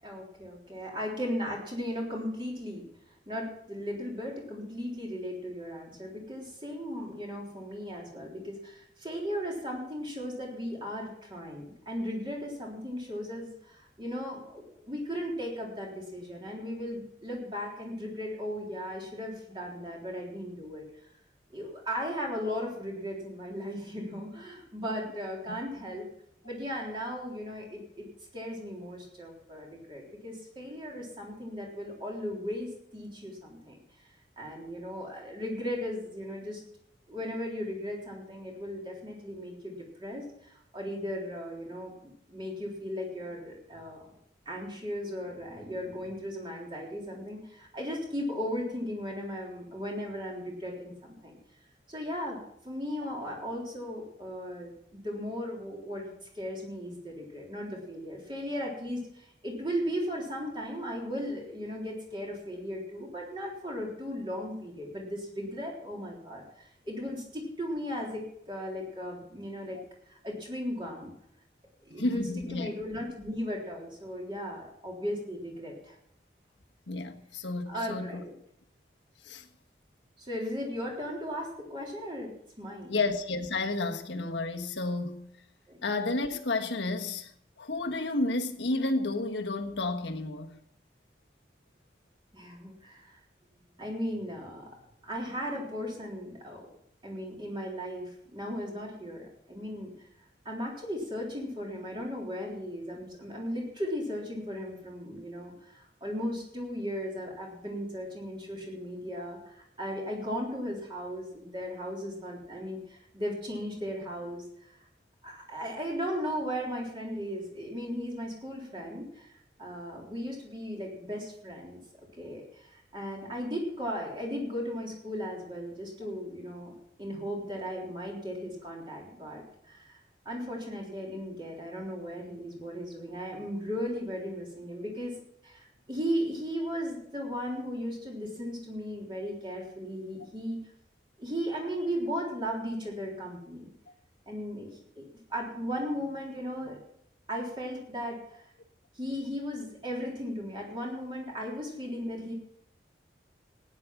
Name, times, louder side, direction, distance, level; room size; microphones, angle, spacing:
voice 1, 0.0-2.8 3.3-20.8 21.5-26.1 26.4-28.1 28.3-34.1 34.4-36.6 37.1-41.9 42.3-44.0 44.5-51.4 51.9-69.8 70.1-71.1 71.9-72.3 72.5-76.0 77.7-78.3 80.2-83.0 85.7-85.8 92.3-93.2 93.8-94.7 95.0-96.7 97.0-99.9 100.5-114.8 115.2-121.8 122.2-130.0 130.3-135.2 135.4-140.6 141.2-143.7 144.3-145.0 145.3-146.8 147.3-148.5 148.9-152.3, equal, 25° right, 3.7 m, -36 dB
voice 2, 72.0-72.7 76.9-78.2 79.2-79.5 82.9-85.3 85.8-87.3 87.6-90.6 120.0-120.1, left 2 dB, 85° left, 1.4 m, -31 dB
15.5 x 9.8 x 6.0 m
head